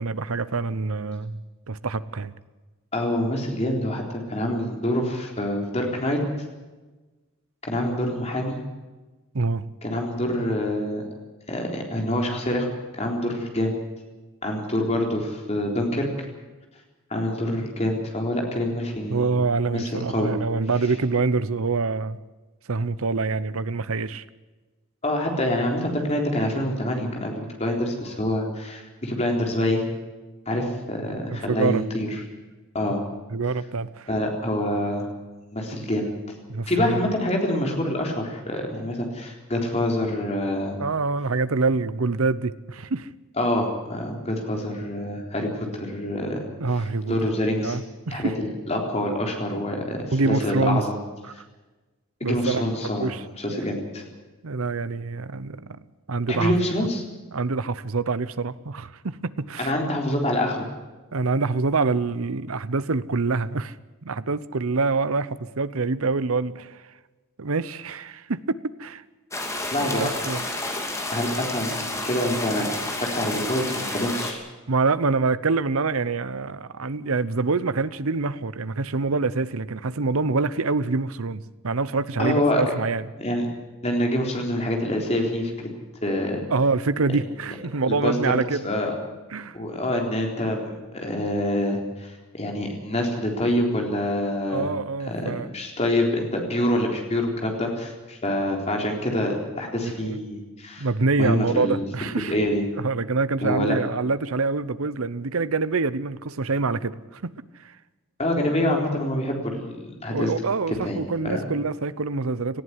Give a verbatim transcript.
يبقى حاجة فعلا آه، تستحق يعني. اه، ممثل جامد. هو حتى كان عامل دوره في دارك نايت، كان عامل دور محامي. اه. كان عامل دور آه، آه، ان هو شخصية رخمة، كان عامل دور جامد. عامل دور برضه في دونكيرك، عامل دور جامد. فهو لا، كيليان ميرفي هو عالمي ممثل بصراحة قوي. يعني، هو من بعد بيكي بلايندرز وهو سهمه طالع يعني، الراجل ما خيش. اه، حتى يعني عامة دارك نايت ده كان ألفين وثمانية، كان قبل بيكي بلايندرز. بس هو بيكي بلايندرز بقى ايه، عارف، آه، خلاه انفجارة. يطير. اه. الانفجارة بتاعته. لا لا، هو ممثل جامد. في بس بقى عامة اه. الحاجات اللي مشهور الأشهر، آه، يعني مثلا جاد فازر. اه الحاجات اللي هي الجولدات دي. اه، جاد فازر، هاري بوتر، اه هاري لورد اوف بوتر. ذا اه. رينجز، الحاجات الأقوى والأشهر وجيم اوف والسلاسل ثرونز. الأعظم. جيم اوف بس انا ما ثرونز طبعا اعرفوش. مسلسل جامد. لا يعني، عندي تحب جيم اوف تحفظات. ثرونز؟ عندي تحفظات عليه بصراحة. أنا عندي تحفظات على آخره. انا عندي تحفظات على الاحداث ال- كلها. الاحداث كلها رايحة في سياق غريب قوي، اللي هو ال- ماشي. لحظة، هل أفهم كده أنت اتفرجت على ذا بويز ما اتكلمتش؟ ما لا، ما انا ما بتكلم ان انا يعني عن يعني في ذا بويز ما كانتش دي المحور يعني، ما كانش ده الموضوع الاساسي، لكن حاسس الموضوع مبالغ فيه قوي في جيم اوف ثرونز، مع ان انا ما اتفرجتش اه، عليه بس هو بسمع يعني. يعني لأن جيم اوف ثرونز من الحاجات الأساسية فيه فكرة آه، اه الفكره دي. الموضوع مبني على الباستردز. كده. اه، وآه، إن أنت آه، يعني نسل طيب ولا اه اه ف آه، مش طيب، انت بيور ولا مش بيور والكلام ده. ف... فعشان كده الأحداث فيه مبنيه على مهمة في الموضوع ده. ال... في الجزئية دي. اه لكن انا كانش فهو عندي، لا. علقتش عليها قوي في ذا بويز، لان دي كانت جانبيه، دي من القصه مش قايمه على كده. اه، جانبية عامة، هما بيحبوا الأحداث تبقى اه كده صح، يعني. وكل ف... الناس كلها صحيح، كل المسلسلات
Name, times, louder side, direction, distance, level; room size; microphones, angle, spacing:
voice 1, 0.0-1.4 1.7-2.3 9.3-9.7 19.1-22.2 22.7-24.2 31.3-31.8 33.3-34.1 35.7-35.9 36.5-37.0 40.8-43.1 46.6-47.1 47.6-48.3 50.1-50.8 52.2-53.2 54.4-56.5 57.3-59.7 61.1-63.8 64.0-66.9 67.4-68.4 68.8-69.0 69.8-70.4 74.7-83.1 86.5-88.7 89.3-89.6 94.5-95.5 99.8-100.2 100.8-102.4 102.8-107.3 107.6-107.8 108.4-108.5 110.1-112.6, right 3 dB, 70° right, 0.8 m, -26 dB
voice 2, 2.9-6.2 7.6-8.6 9.8-11.0 11.5-12.7 12.9-13.7 14.4-16.3 17.1-19.3 19.7-20.3 25.0-29.8 30.5-32.1 32.7-33.0 34.1-35.1 35.5-36.1 36.7-40.8 43.4-46.4 47.1-47.8 48.1-51.0 51.3-51.4 52.2-53.1 53.4-54.0 56.3-57.0 59.6-60.7 69.7-70.1 71.1-74.4 82.2-82.6 83.2-83.5 83.8-85.7 86.0-86.4 87.9-88.3 88.6-88.9 89.5-94.7 95.1-100.9 101.2-101.8 102.2-102.6 103.4-103.8 108.2-110.3 110.8-111.0 111.2-111.4, left 1 dB, 30° left, 3.8 m, -26 dB
sound 1, 69.3-74.3, left 2 dB, 15° left, 2.6 m, -30 dB
19.0 x 14.5 x 9.6 m
head